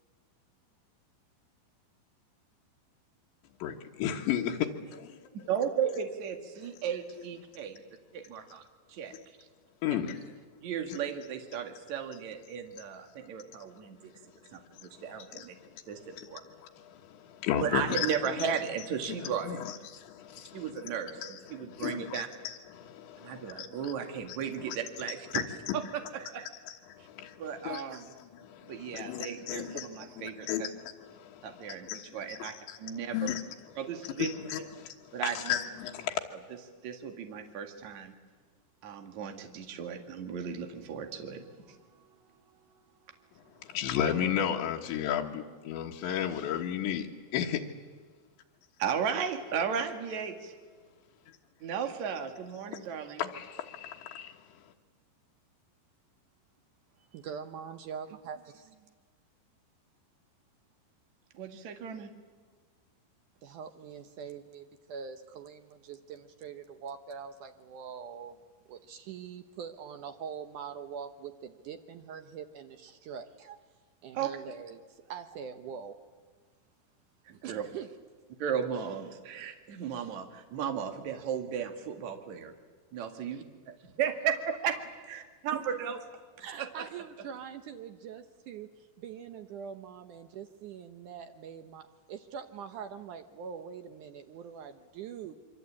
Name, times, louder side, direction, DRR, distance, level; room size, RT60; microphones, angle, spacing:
voice 1, 3.6-5.5 9.8-10.3 10.9-11.0 15.2-15.8 16.6-18.2 19.4-20.9 21.2-23.9 24.7-24.8 25.3-25.8 26.7-27.8 28.2-33.4 34.2-36.2 43.6-47.7 53.2-54.4, left 10 dB, 85° left, 1 dB, 3.7 m, -34 dB
voice 2, 5.5-7.8 8.1-8.6 8.9-9.1 9.9-10.1 10.6-14.1 14.5-15.5 15.9-16.4 17.6-19.6 20.5-22.3 23.2-25.4 25.7-26.5 27.4-28.2 28.6-30.5 31.4-32.5 32.8-33.3 33.8-34.3 35.1-35.6 36.8-38.1 38.8-41.8 42.5-42.6 48.8-50.5 51.6-53.2 61.3-62.1 74.1-74.3 77.3-77.6 78.4-82.5 82.9-84.8 85.1-86.1 86.6-86.7, right 7 dB, 50° right, 4 dB, 2.9 m, -35 dB
voice 3, 57.2-58.9 63.4-73.6 74.0-75.9 77.3-77.9 86.4-95.3, right 7 dB, 75° right, 7 dB, 1.8 m, -43 dB
26.0 x 24.5 x 8.6 m, 1.5 s
omnidirectional pair, 5.0 m